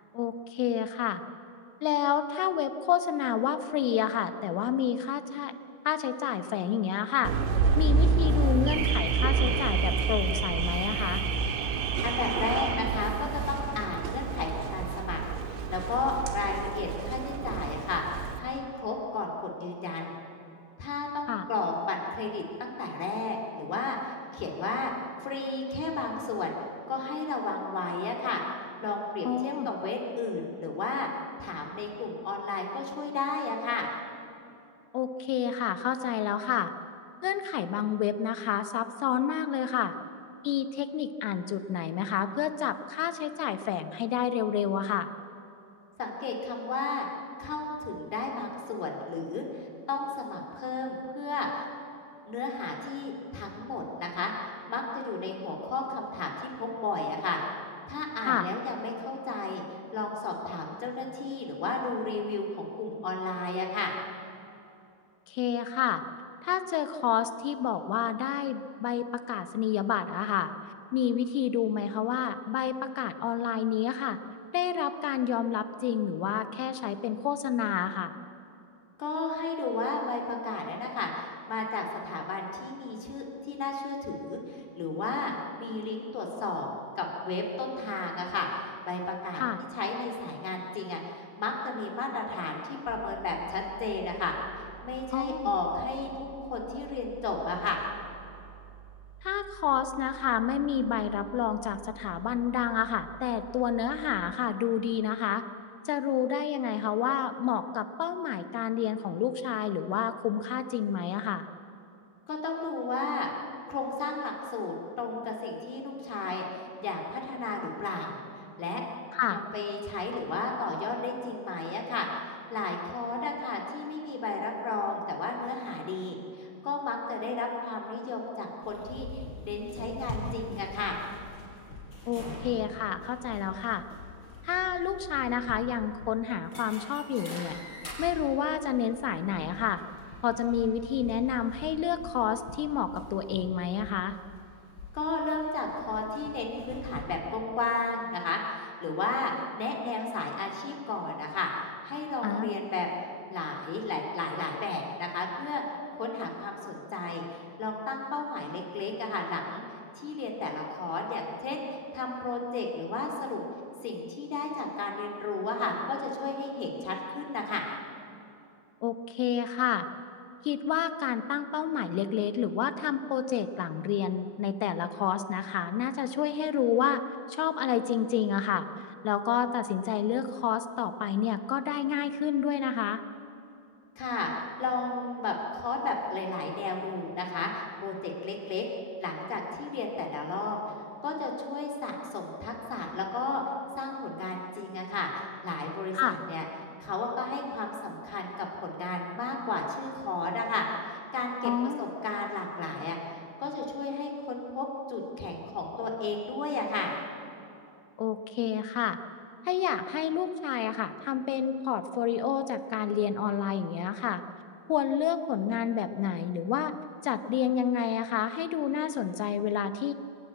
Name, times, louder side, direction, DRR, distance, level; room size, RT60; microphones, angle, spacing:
voice 1, 0.1-1.2 1.8-5.5 5.9-7.3 7.8-11.3 21.3-21.5 29.3-29.7 34.9-36.7 37.2-40.0 40.4-45.1 58.2-58.5 65.3-66.0 66.4-70.5 70.9-74.2 74.5-78.2 89.4-89.6 95.1-95.5 99.2-105.4 105.9-111.5 119.1-119.4 132.1-133.8 134.4-137.6 138.0-139.8 140.2-144.2 152.2-152.6 168.8-169.9 170.4-177.0 177.3-183.0 195.9-196.2 201.4-201.9 208.0-209.0 209.5-214.2 214.7-216.7 217.0-219.9, left 10 dB, 80° left, 11 dB, 3.5 m, -29 dB
Car / Alarm, 7.2-18.4, right 4 dB, 85° right, 4.0 m, -28 dB
voice 2, 12.0-20.2 20.8-24.9 25.2-26.6 26.9-31.1 31.4-33.9 46.0-47.1 47.4-51.5 52.3-57.4 57.9-64.0 79.0-86.7 87.0-89.4 89.7-97.8 112.3-113.3 113.7-118.8 119.3-131.0 144.9-152.9 153.3-159.6 160.0-161.7 161.9-163.4 163.8-167.7 184.0-184.3 184.6-188.7 189.0-190.8 191.0-193.4 193.8-196.5 196.8-201.5 201.8-206.9, left 4 dB, 55° left, 2 dB, 4.1 m, -33 dB
sound 1, 92.9-104.4, right 9 dB, 35° right, 1.7 m, -50 dB
sound 2, 128.6-147.0, left 2 dB, 25° left, 5.8 m, -44 dB
27.5 x 18.0 x 8.4 m, 2.7 s
omnidirectional pair, 5.8 m